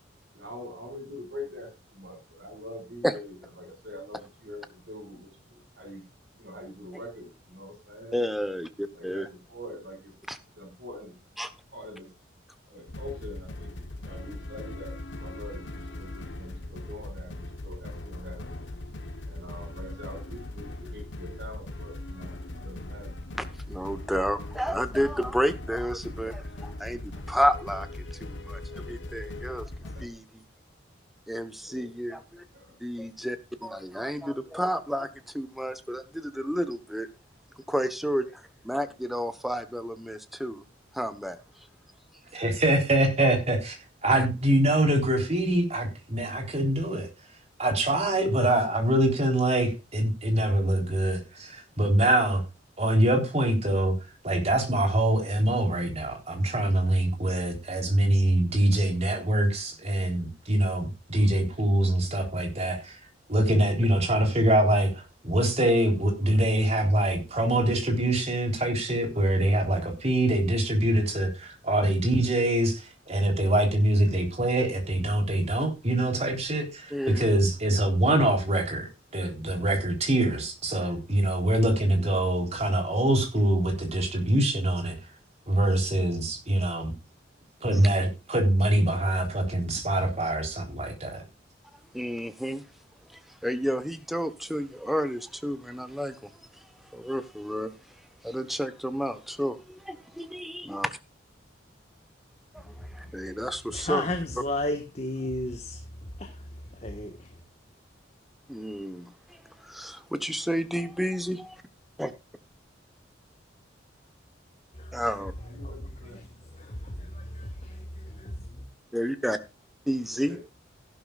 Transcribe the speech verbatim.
And I don't, I don't really do the breakdance too much, but I love D Js. Like I said, I love what you heard me do. How you, you know, how you do the record. You know what I'm saying? Uh, yeah. Like, that's important. Like it's an important part of the, of the culture, and I think uh, we study that. I know that you're still doing that. You're still excellent at it. And um, like I said, I was used to your talent, but you know, it doesn't matter. No doubt. I did the breakdance, but I ain't do pop locking too much. Everything else, graffiti, M C, D J. Like, I ain't do the pop locking too much, but I did it a little bit. I'm quite sure Mac did all five elements too. Huh, Mac? I, you know, the graffiti, I, man, I couldn't do it. I tried, but I, I really couldn't, like, it, it never looked good. But Mal, on your point though, like that's my whole M O right now. I'm trying to link with as many D J networks and, you know, D J pools and stuff like that. Looking at, you know, trying to figure out like what's they, what, do they have like promo distribution type shit where they have like a fee, they distribute it to all they D Js, and if they like the music, they play it. If they don't, they don't, you know, type shit. Because it's a one-off record, the, the record tiers. So, you know, we're looking to go kind of old school with the distribution on it versus, you know, putting that putting money behind fucking Spotify or something like that. Mm-hmm. Hey, yo, he dope too, your artist too, man. I like him. For real, for real. I done checked him out too. Nah. Hey, that's what's up. Times like these. Hey. Mm. What you say, D B Z? Oh. Yeah, you got T Z.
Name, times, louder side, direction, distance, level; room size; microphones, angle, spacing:
voice 1, 0.3-6.0 6.3-8.2 8.9-10.1 10.6-11.1 11.7-12.1 12.7-18.5 19.2-23.1 29.9-30.1 31.6-31.9 32.5-32.8 37.7-38.3 115.4-116.2 120.0-120.4, left 1 dB, 60° right, 6.3 m, -44 dB
voice 2, 8.1-9.3 10.3-10.4 11.4-11.5 23.7-29.7 30.0-30.2 31.3-32.4 32.8-37.1 37.7-38.3 38.6-40.6 40.9-41.4 44.1-44.2 76.9-77.2 91.9-92.6 93.1-96.3 96.9-97.7 98.2-101.0 102.5-104.1 108.5-111.6 112.0-112.1 114.9-115.3 118.9-119.4 119.9-120.4, equal, ahead, 1.1 m, -31 dB
Lurker of the Depths (Cinematic Music), 12.9-30.1, left 1 dB, 75° left, 1.2 m, -39 dB
voice 3, 42.3-43.8 44.0-47.1 47.6-52.4 52.8-54.0 54.2-63.0 63.3-85.0 85.5-86.9 87.6-91.2, right 1 dB, 35° right, 3.9 m, -24 dB
voice 4, 103.7-106.5 106.7-107.3 114.8-115.0 115.6-116.2 116.5-118.7, left 1 dB, 35° left, 1.6 m, -34 dB
15.5 x 12.0 x 2.5 m
head